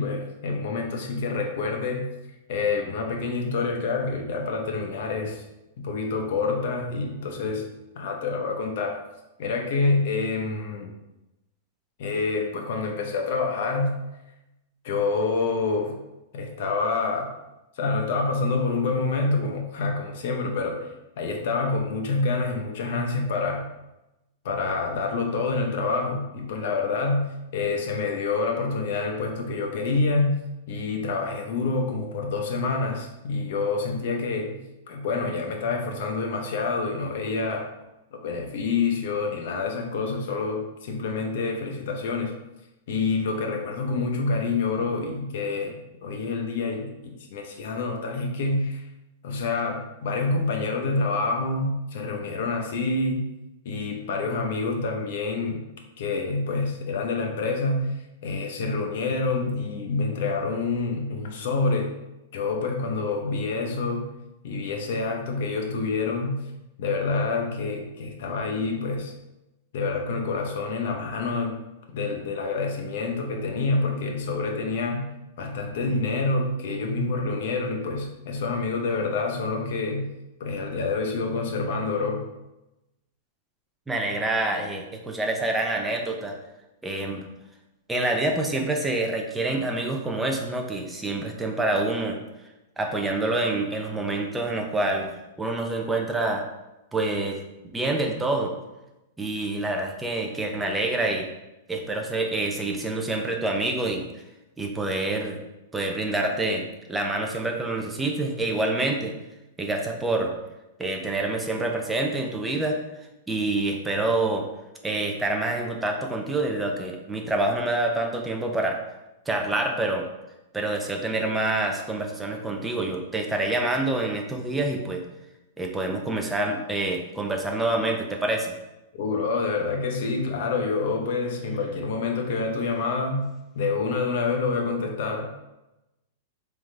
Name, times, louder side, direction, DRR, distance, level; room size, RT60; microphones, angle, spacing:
voice 1, 0.0-2.1 2.5-5.4 5.8-7.6 7.9-9.0 9.4-10.9 12.0-13.9 14.8-16.0 16.3-17.3 17.8-20.9 21.2-23.7 24.4-30.4 30.7-34.6 34.9-37.7 38.1-42.3 42.9-48.8 49.2-53.3 53.6-55.6 56.0-57.9 58.2-62.0 62.3-64.1 64.4-66.4 66.8-69.1 69.7-71.6 71.9-75.1 75.4-80.1 80.4-82.2 128.9-133.3 133.5-135.2, left 3 dB, 55° left, 2 dB, 0.8 m, -27 dB
voice 2, 83.9-86.3 86.8-87.2 87.9-92.2 92.8-95.1 95.4-96.4 96.9-98.5 99.2-101.3 101.7-104.1 104.6-105.4 105.7-109.1 109.6-110.3 110.8-112.8 113.3-114.4 114.8-118.8 119.3-120.1 120.5-125.0 125.6-128.6, right 2 dB, 5° right, 2 dB, 0.5 m, -27 dB
3.7 x 3.5 x 3.3 m, 0.96 s
supercardioid pair, 165°, 0 cm